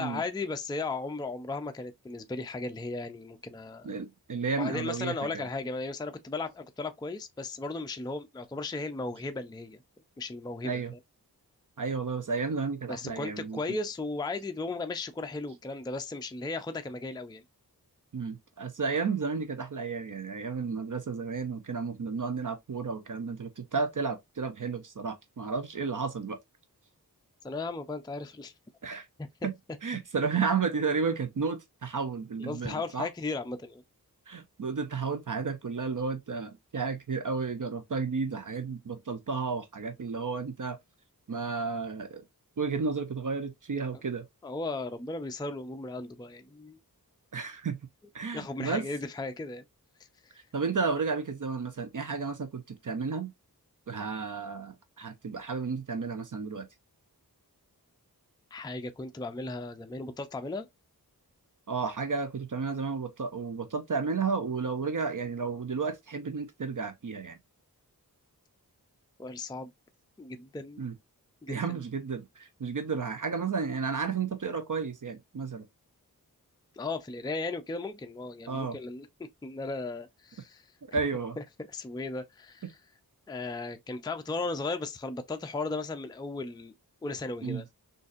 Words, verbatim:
مم. عادي، بس هي عمر عمرها ما كانت بالنسبه لي حاجه اللي هي يعني ممكن أ... اللي هي من وبعدين مثلا اقول اولوياتك لك على يعني. حاجه، يعني مثلا انا كنت بلعب انا كنت بلعب كويس، بس برضه مش اللي هو ما يعتبرش هي الموهبه اللي هي مش الموهبه، ايوه، فاهم؟ ايوه والله، بس ايام زمان دي كانت بس احلى كنت ايام ممكن. كويس وعادي، بقوم امشي كوره حلو والكلام ده، بس مش اللي هي اخدها كمجال قوي يعني. مم. بس ايام زمان دي كانت احلى ايام يعني، ايام المدرسه زمان، وكنا ممكن بنقعد نلعب كوره والكلام ده. انت كنت بتلعب تلعب تلعب حلو الصراحه، ما اعرفش ايه اللي حصل بقى. ثانويه عامه بقى، انت عارف ال- الثانويه العامه دي تقريبا كانت نقطه تحول الناس بالنسبه لك، بتحاول في حاجات صح؟ كتير عامه يعني. نقطه تحول في حياتك كلها، اللي هو انت في حاجات كتير قوي جربتها جديد، وحاجات بطلتها، وحاجات اللي هو انت ما وجهه نظرك اتغيرت فيها وكده. هو ربنا بيسهل الامور من عنده بقى يعني، ياخد من حاجه يدي بس في حاجه كده يعني. طب انت لو رجع بيك الزمن مثلا، ايه حاجه مثلا كنت بتعملها ه... هتبقى حابب ان انت تعملها مثلا دلوقتي؟ حاجه كنت بعملها زمان وبطلت اعملها. اه، حاجة كنت بتعملها زمان وبط... وبطلت تعملها، ولو رجع يعني، لو دلوقتي تحب ان انت ترجع فيها يعني. سؤال صعب جدا امم يا عم جدا. مش جدا، مش جدا. حاجة مثلا يعني، انا عارف ان انت بتقرا كويس يعني مثلا. اه في القرايه يعني وكده، ممكن اه يعني ممكن اه، ان إن انا ايوه. اسمه ايه ده. آه كان فعلا كنت بقرا وانا صغير، بس خلاص بطلت الحوار ده مثلا من اول اولى ثانوي امم كده.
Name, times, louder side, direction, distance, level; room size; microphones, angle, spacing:
voice 1, 0.0-3.9 4.6-9.8 10.2-11.0 12.9-17.4 27.4-28.5 29.4-29.5 32.4-33.8 44.4-46.8 48.3-49.6 58.5-60.7 69.2-69.7 70.2-70.9 71.4-71.8 76.7-81.0 81.4-82.8 83.3-86.7 87.0-87.7, left 3 dB, 10° left, 0.4 m, -36 dB
voice 2, 3.8-5.4 10.6-10.9 11.8-13.8 18.1-26.4 28.8-29.1 29.4-29.5 29.8-33.1 34.3-40.8 41.3-42.2 42.6-44.2 47.3-47.8 48.1-48.9 50.5-53.3 53.9-56.7 61.7-67.4 70.8-70.9 71.5-75.7 78.5-78.8 80.8-81.4 82.6-82.7 87.4-87.6, right 5 dB, 55° right, 0.6 m, -32 dB
3.9 x 2.6 x 2.5 m
wide cardioid pair, 45°, 38 cm